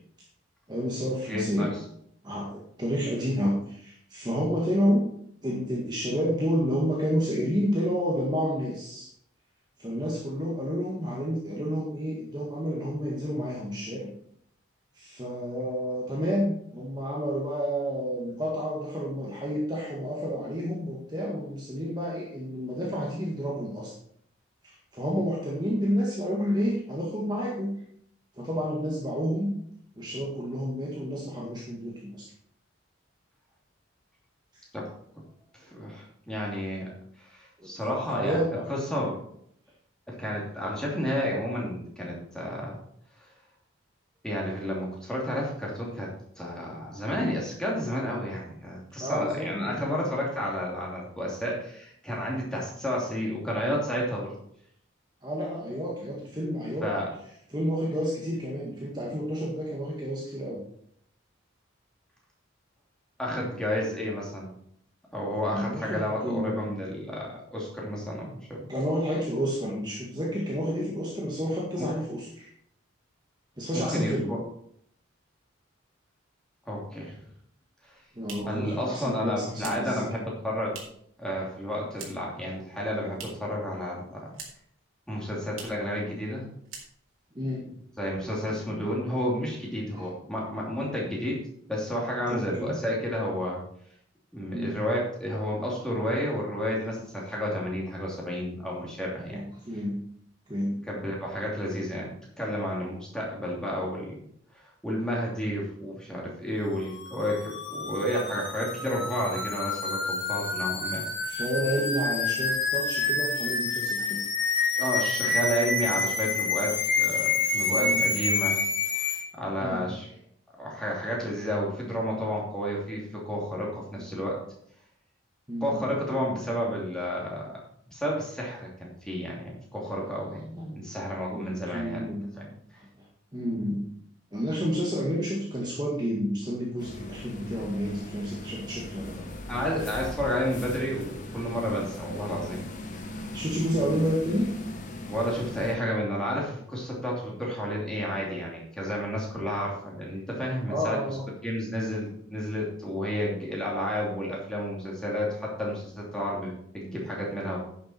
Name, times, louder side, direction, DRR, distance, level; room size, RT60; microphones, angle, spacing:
voice 1, 0.7-1.7 2.2-5.1 5.4-9.1 9.8-14.1 14.9-23.9 24.6-27.8 28.4-29.5 30.0-32.3 34.5-34.6 37.6-38.6 49.0-50.0 55.2-56.9 57.5-60.6 65.5-66.7 68.7-72.5 73.6-74.3 78.1-80.2 87.3-87.7 88.4-88.8 89.9-90.1 92.3-92.8 94.5-94.8 99.3-100.0 100.5-100.9 111.2-114.2 117.7-118.0 118.9-119.1 119.6-119.9 124.0-124.1 125.5-125.9 130.5-130.6 131.3-132.5 132.8-132.9 133.3-133.9 134.3-139.2 143.3-144.5 150.7-151.3, equal, 20° right, -4 dB, 1.7 m, -30 dB
voice 2, 1.2-1.7 34.7-34.9 35.5-36.9 37.2-38.4 38.7-39.2 40.1-42.8 44.2-54.3 56.8-57.1 63.2-64.5 65.1-68.7 71.8-71.9 73.7-74.4 76.7-77.2 78.4-80.8 81.2-84.3 85.1-86.5 88.0-91.4 91.7-93.6 94.3-99.4 100.9-104.2 104.5-111.3 114.8-118.6 119.3-120.1 120.6-124.4 125.6-127.6 127.9-132.5 139.5-142.6 145.0-151.2 151.4-157.6, equal, 5° left, -4 dB, 2.9 m, -31 dB
sound 1, 77.7-81.2 81.4-82.4 82.7-83.6 83.9-84.8 85.1-85.2 85.5-85.9 86.2-86.4 86.6-87.3, right 5 dB, 85° right, 2.8 m, -45 dB
sound 2, 107.0-119.2, left 4 dB, 55° left, 2.0 m, -28 dB
sound 3, 136.8-145.8, left 1 dB, 40° left, 1.2 m, -39 dB
11.0 x 7.2 x 4.5 m, 0.67 s
head